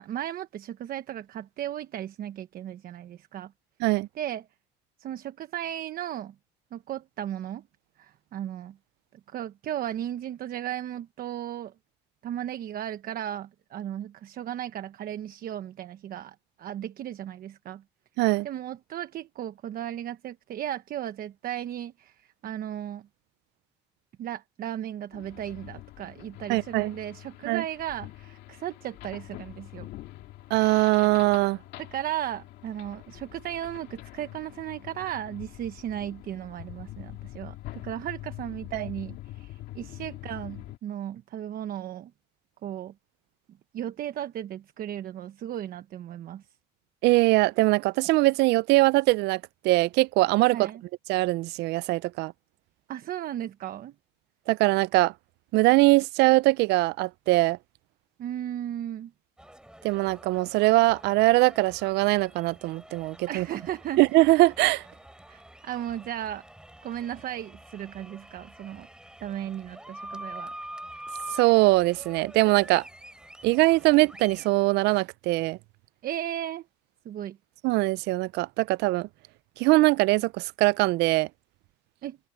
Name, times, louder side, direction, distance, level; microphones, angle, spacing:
voice 1, 0.0-3.5 4.2-4.4 5.0-6.3 6.7-7.6 8.0-8.8 9.3-11.7 12.2-17.8 18.4-23.0 24.2-29.9 31.8-42.1 42.6-42.9 43.7-46.4 50.5-50.8 52.9-53.9 58.2-59.1 63.3-64.0 65.3-66.4 66.8-68.9 69.2-70.5 76.0-76.6 77.0-77.4 82.0-82.2, right 11 dB, 60° right, 1.1 m, -35 dB
sound 1, 25.1-40.8, left 15 dB, 85° left, 2.0 m, -44 dB
voice 2, 26.5-26.9 27.4-27.6 30.5-31.6 38.7-38.9 47.0-50.7 51.1-52.3 54.5-55.1 55.5-57.6 59.8-63.5 64.0-64.8 71.3-72.9 73.4-75.6 77.6-79.1 79.6-81.3, right 20 dB, 85° right, 0.4 m, -22 dB
sound 2, 59.4-74.5, right 1 dB, 5° right, 3.4 m, -45 dB
cardioid pair, 110°, 17 cm